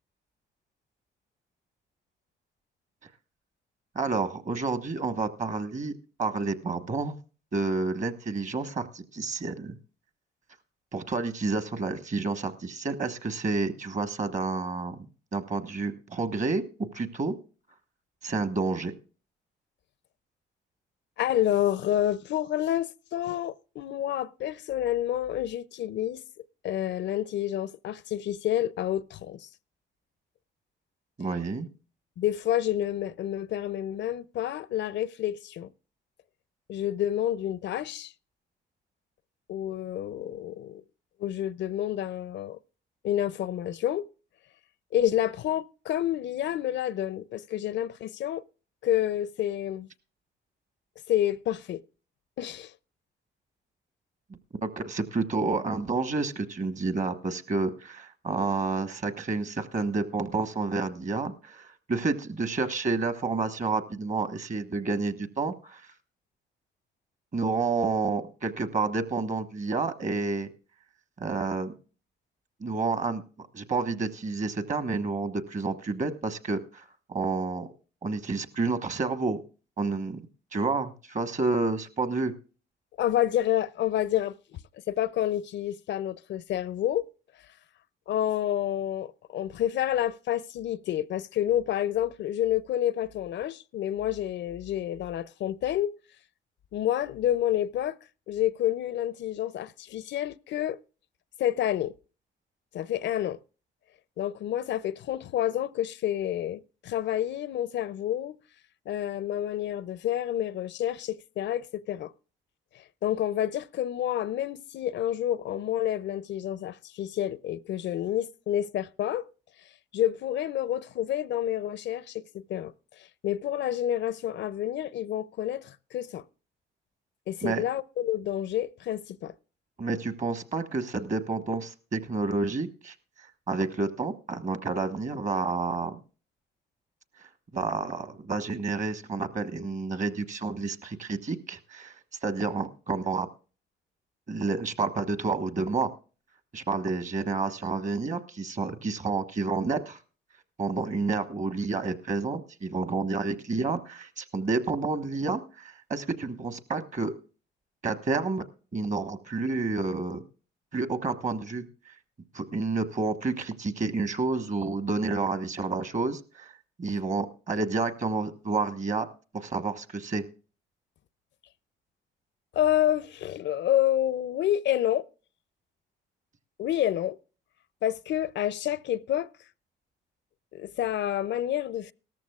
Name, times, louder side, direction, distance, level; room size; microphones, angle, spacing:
voice 1, 3.9-7.1 7.5-9.7 10.9-15.1 15.3-17.4 18.2-18.9 31.2-31.7 54.6-65.8 67.3-70.5 71.2-71.7 72.6-73.2 73.5-77.7 78.0-79.4 79.8-80.2 80.5-82.3 127.4-127.6 129.8-132.9 133.5-136.0 137.2-137.3 137.5-143.3 144.3-145.9 146.5-150.0 150.6-157.1 157.8-158.4 158.7-160.2 160.7-161.9 162.3-166.5 166.8-169.1 169.3-170.2, right 4 dB, 40° right, 1.3 m, -29 dB
voice 2, 21.2-26.2 26.6-29.5 32.2-35.7 36.7-38.1 39.5-40.8 41.2-42.6 43.0-44.1 44.9-48.4 48.8-49.9 51.1-51.8 52.4-52.7 83.0-84.6 84.9-87.0 88.1-95.9 96.7-98.0 98.3-100.8 101.4-101.9 102.7-103.4 104.2-108.3 108.9-112.1 112.7-119.2 119.9-122.7 123.2-126.2 127.3-129.3 172.5-175.1 176.6-177.2 177.8-179.3 180.5-181.9, left 11 dB, 65° left, 0.5 m, -29 dB
17.5 x 14.0 x 2.3 m
cardioid pair, 90°, 20 cm